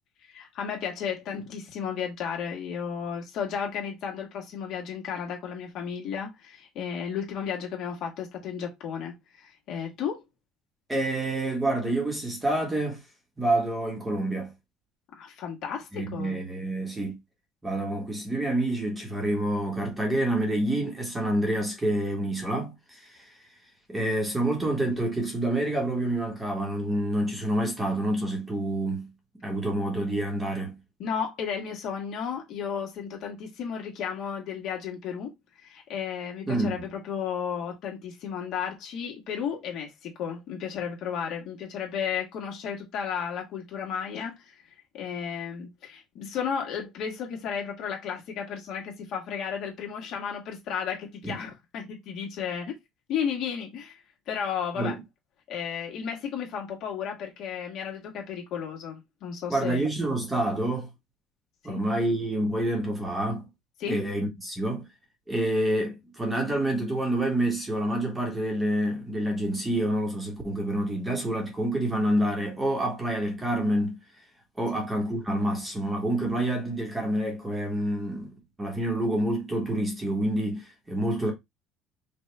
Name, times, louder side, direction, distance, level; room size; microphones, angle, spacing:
voice 1, 0.3-10.2 15.1-16.4 31.0-35.3 35.6-44.6 44.9-52.7 53.1-54.9 55.5-59.9 61.7-61.8 63.8-64.0 74.7-74.8, left 7 dB, 50° left, 1.7 m, -33 dB
voice 2, 10.9-13.0 13.4-14.5 15.9-17.2 17.6-23.3 23.9-29.1 29.4-30.8 36.5-36.9 51.2-51.3 54.8-55.0 59.5-60.9 61.6-63.5 63.9-64.8 65.3-74.0 74.6-78.3 78.6-81.3, right 1 dB, 10° right, 1.3 m, -28 dB
5.1 x 2.6 x 3.3 m
cardioid pair, 160°, 0 cm